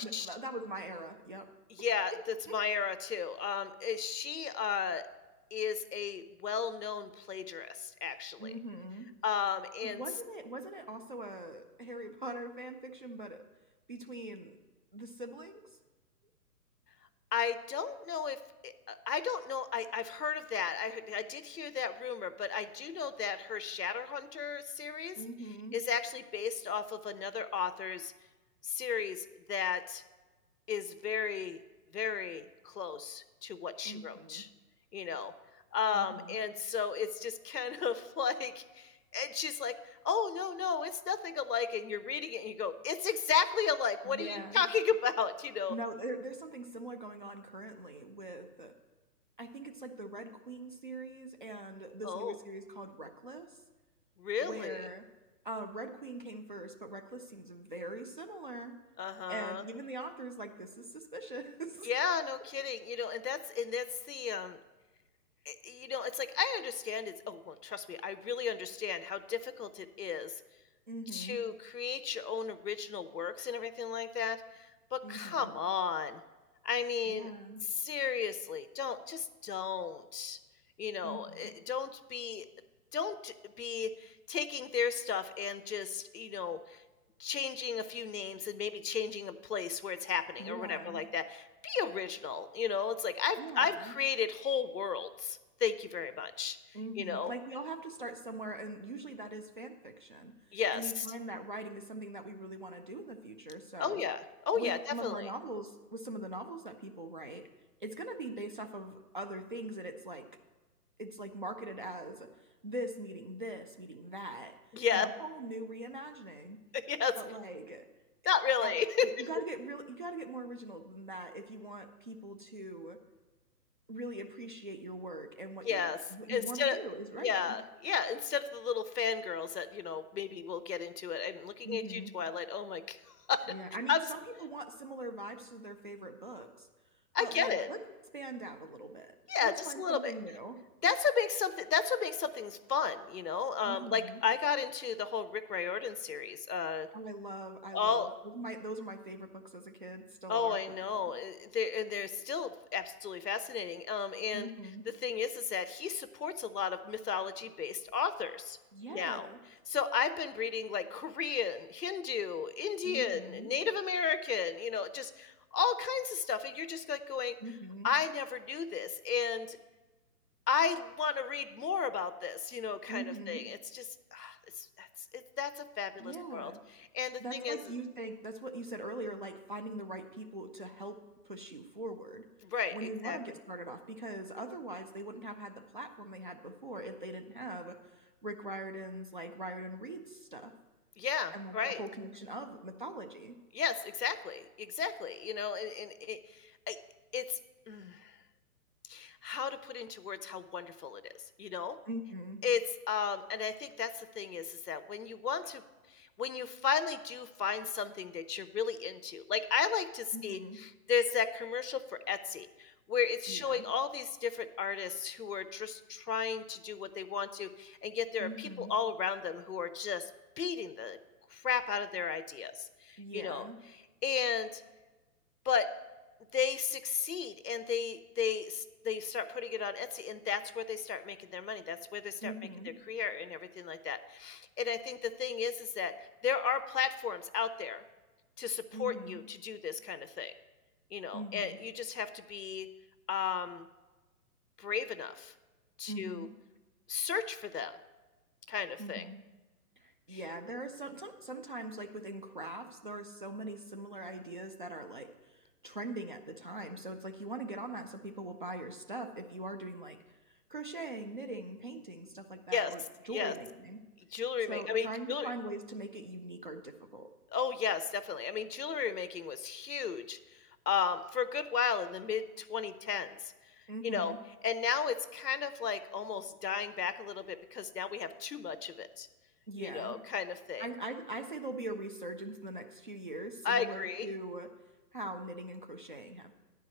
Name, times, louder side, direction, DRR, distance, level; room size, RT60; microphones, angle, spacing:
voice 1, 0.0-1.5 2.5-2.6 8.4-9.1 9.8-13.4 13.9-14.6 14.9-15.6 25.1-25.8 33.8-34.5 35.9-36.4 44.1-44.6 45.7-48.7 49.4-53.6 54.4-55.0 55.4-58.7 59.3-61.9 70.9-71.4 75.0-75.5 77.0-77.6 81.0-81.5 90.4-91.0 93.4-93.9 96.7-100.3 100.7-104.0 104.5-107.5 107.8-110.3 111.0-114.5 114.9-116.6 117.2-117.8 118.6-118.8 119.0-123.0 123.9-127.6 131.6-132.1 133.5-136.7 137.2-137.8 138.1-139.1 139.4-140.6 143.6-144.2 146.9-148.1 148.3-150.6 151.0-151.1 154.3-154.8 158.7-159.4 162.8-163.5 167.4-167.9 172.9-173.4 176.0-176.6 177.2-181.0 181.2-182.2 182.7-190.5 191.3-193.4 201.9-202.4 210.1-210.6 213.3-213.7 218.2-218.7 223.0-223.6 232.2-232.7 238.7-239.2 241.1-241.6 245.9-246.3 248.8-249.2 249.8-262.8 263.1-263.8 264.5-267.1 273.7-274.2 279.5-280.0 280.6-284.5 284.9-286.4, right 1 dB, 35° right, 5 dB, 0.4 m, -42 dB
voice 2, 1.8-5.0 5.5-8.5 9.2-10.0 17.3-25.2 25.7-28.1 28.6-30.0 30.7-31.6 31.9-34.5 34.9-35.3 35.7-45.7 52.0-52.4 54.2-54.8 59.0-59.6 61.9-64.6 65.5-70.3 71.1-76.2 76.6-77.3 77.6-80.4 80.8-82.5 82.9-86.8 87.2-96.6 97.0-97.3 100.5-101.1 103.8-105.3 114.7-115.1 116.7-117.2 118.2-119.3 125.7-126.0 126.3-126.8 127.2-133.0 133.3-133.5 133.9-134.0 137.1-137.7 139.3-140.1 140.8-146.9 147.7-148.1 150.3-154.5 155.0-158.6 158.9-159.3 159.7-167.4 167.8-169.6 170.5-173.8 174.1-174.9 175.1-176.5 176.8-177.6 182.4-183.2 191.0-191.8 193.5-196.8 197.1-197.4 197.7-198.1 198.9-201.1 201.4-201.8 202.4-202.6 202.9-205.6 205.9-220.1 220.4-221.0 221.3-224.6 225.5-225.7 226.3-232.3 232.9-237.8 238.4-240.3 240.9-242.7 243.1-243.7 244.6-245.3 245.8-246.3 246.9-247.7 248.5-249.1 250.1-250.2 262.5-262.7 263.1-263.3 264.1-265.3 267.3-270.2 270.7-273.3 273.8-274.1 274.4-279.1 279.6-280.7 283.4-284.1, left 7 dB, 75° left, 13 dB, 0.8 m, -34 dB
10.5 x 4.7 x 7.6 m, 1.2 s
figure-of-eight pair, 135°, 48 cm